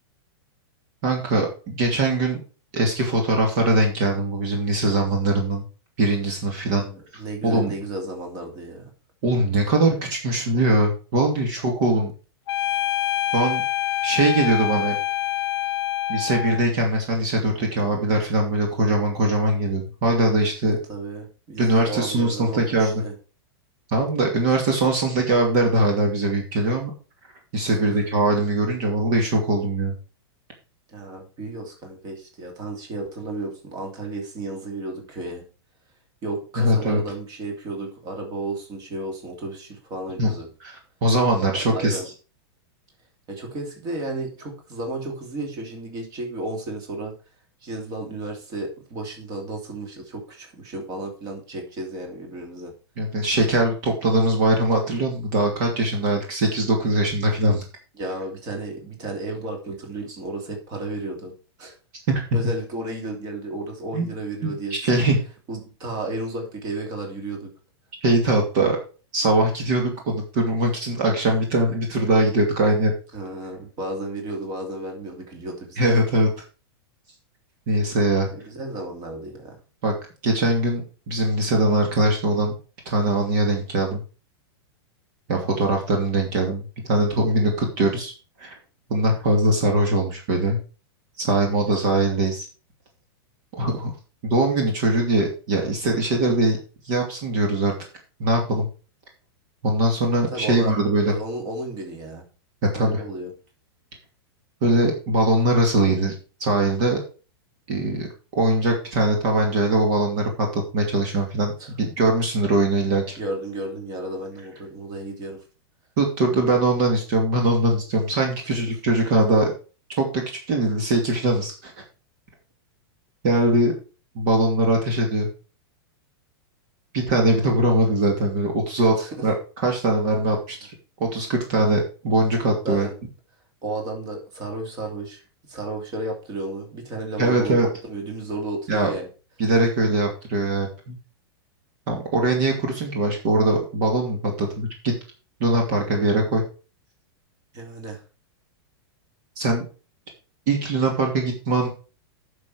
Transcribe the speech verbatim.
Kanka geçen gün eski fotoğraflara denk geldim, bu bizim lise zamanlarından. Birinci sınıf filan. Ne güzel Oğlum, ne güzel zamanlardı ya. oğlum ne kadar küçükmüşüz ya. Vallahi çok oğlum. Şu an şey geliyordu bana hep. Lise birdeyken mesela lise dörtteki abiler filan böyle kocaman kocaman geliyordu. Hala da işte Tabii biz de üniversite son muhabbetlerimiz sınıftaki oldu abi. işte. Tamam da üniversite son sınıftaki abiler de hala bize büyük geliyor ama lise birdeki halimi görünce vallahi şok oldum ya. Ya büyüyoruz kanka işte ya. Tan şey hatırlamıyor musun? Antalya'ya sizin yanınıza geliyorduk köye. Yok Evet, evet. kasabalardan bir şey yapıyorduk. Araba olsun şey olsun otobüsçülük falan Hı. yapıyorduk. O zamanlar çok Vay be. eski. Ya çok eski de yani çok zaman çok hızlı geçiyor. Şimdi geçecek bir on sene sonra gideceğiz lan üniversite başında nasılmışız çok küçükmüşüm falan filan çekeceğize yani birbirimize. Yani şeker topladığımız bayramı hatırlıyor musun? Daha kaç yaşındaydık? sekiz dokuz yaşında falandık. Ya bir tane bir tane ev vardı hatırlıyorsun. Orası hep para veriyordu. Özellikle oraya gidiyordu geldi. Orası on lira veriyor diye biz Şey, uz- ta en uzaktaki eve kadar yürüyorduk. şeydi hatta, sabah gidiyorduk unutturmak için, akşam bir tane bir tur daha gidiyorduk aynı. Ha, bazen veriyordu bazen vermiyordu gülüyordu bize. Evet, evet. Neyse ya. Güzel zamanlardı ya. Bak geçen gün bizim liseden arkadaşla olan bir tane anıya denk geldim. Ya fotoğraflarına denk geldim. Bir tane doğum günü kutluyoruz. Bunlar fazla sarhoş olmuş böyle. Sahil moda sahildeyiz. Doğum günü çocuğu diye ya istediği şeyleri de yapsın diyoruz artık. Ne yapalım? Ondan sonra Tabii o şey da vardı böyle. onun, onun günü ya. Ya Öyle tabii. oluyor. Böyle balonlar asılıydı sahilde. Ee, oyuncak bir tane tabancayla o balonları patlatmaya çalışıyorum falan. Bir, görmüşsündür oyunu illa ki. Gördüm gördüm ya arada ben de moda, modaya gidiyorum. Tutturdu, ben ondan istiyorum, ben ondan istiyorum. Sanki küçücük çocuk, ha daha çok da küçük değil, lise iki falanız. Geldi, balonları ateş ediyor. Bir tane bile vuramadı zaten, böyle otuz altı kaç tane mermi atmıştır. otuz kırk tane boncuk attı ve Zaten o adam da sarhoş sarhoş. Sarhoşlara yaptırıyor onu. Bir tane bile evet, balon evet, patlamıyor. Dümdüz orada oturuyor ya yani. bilerek öyle yaptırıyor ya. Tamam, oraya niye kurusun ki başka? Orada balon mu patlatılır? Git Luna Park'a bir yere koy. Yani Sen ilk Luna Park'a gitmen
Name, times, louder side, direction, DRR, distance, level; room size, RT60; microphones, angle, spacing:
voice 1, 1.0-2.4 2.7-5.6 6.0-6.9 7.4-7.7 9.2-12.1 13.3-13.6 14.0-15.0 16.1-20.8 21.6-23.0 23.9-26.9 27.5-29.9 36.6-37.0 40.2-40.3 40.6-40.7 41.0-42.0 53.0-57.6 62.1-62.2 63.9-64.1 64.4-65.2 68.0-68.8 69.1-72.9 75.8-76.3 77.7-78.3 79.8-79.9 80.2-80.8 81.1-82.6 82.8-84.0 85.3-88.1 88.4-88.5 88.9-90.6 91.2-92.5 93.5-93.9 94.2-96.6 96.8-97.7 98.2-98.7 99.6-101.1 102.7-103.0 104.6-106.1 106.4-107.0 107.7-108.1 108.4-111.5 111.8-113.2 116.0-119.5 120.0-121.7 123.2-123.7 124.1-125.3 126.9-128.9 129.2-129.3 129.6-130.6 131.1-132.9 137.2-137.7 138.7-138.9 139.4-141.0 141.9-144.9 145.4-146.4 149.4-149.6 150.5-151.7, right 2 dB, 45° right, 2 dB, 2.7 m, -21 dB
voice 2, 6.7-8.9 20.6-23.1 27.7-28.0 30.9-35.5 36.2-40.5 41.5-42.1 43.3-47.1 47.6-52.7 58.0-61.7 62.3-65.0 65.5-67.5 73.1-75.9 78.3-79.6 87.1-87.3 100.3-100.7 101.1-102.2 102.7-103.3 111.6-111.7 113.2-115.4 129.0-129.3 132.6-132.9 133.6-135.2 135.5-139.1 147.5-148.0, right 2 dB, 30° right, 2 dB, 3.1 m, -33 dB
sound 1, 12.5-16.7, left 14 dB, 75° left, 0.6 m, -26 dB
11.0 x 6.4 x 4.8 m, 0.34 s
supercardioid pair, 165°, 13 cm